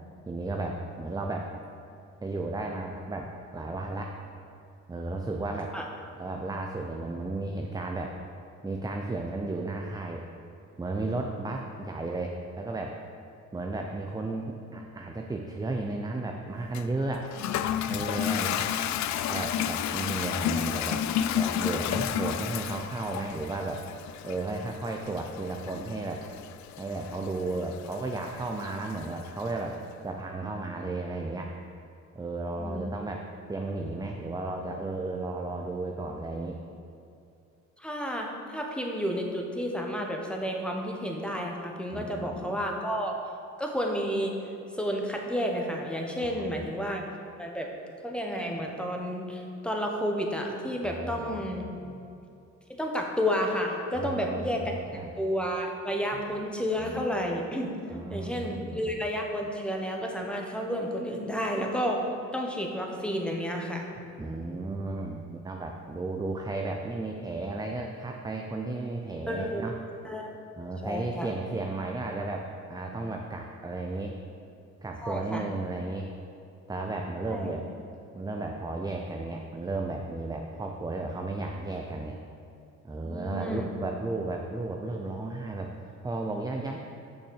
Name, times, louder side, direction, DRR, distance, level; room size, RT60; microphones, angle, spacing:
voice 1, 0.3-1.5 2.2-4.2 4.9-5.8 6.2-8.1 8.6-10.2 10.8-13.0 13.5-17.3 17.9-18.7 19.3-21.0 21.3-23.8 24.2-26.2 26.8-31.6 32.1-36.6 41.9-42.5 46.2-46.7 50.8-52.0 53.9-55.1 56.1-56.3 56.8-57.0 57.9-59.0 64.2-69.8 70.6-74.2 74.8-76.1 76.7-77.6 78.1-82.2 82.8-86.8, right 2 dB, 15° right, 2 dB, 0.6 m, -34 dB
Toilet flush, 16.7-29.5, left 10 dB, 65° left, 0.4 m, -32 dB
voice 2, 32.6-32.9 37.8-43.1 43.6-44.3 44.7-47.0 47.4-47.7 48.0-51.7 52.8-54.7 55.2-57.7 58.1-62.0 62.3-63.9 69.3-69.7 70.0-70.3 70.8-71.3 75.0-75.5 77.3-77.6 83.0-83.7, equal, 5° left, 0 dB, 1.2 m, -31 dB
6.5 x 5.9 x 6.4 m, 2.6 s
cardioid pair, 90°, 30 cm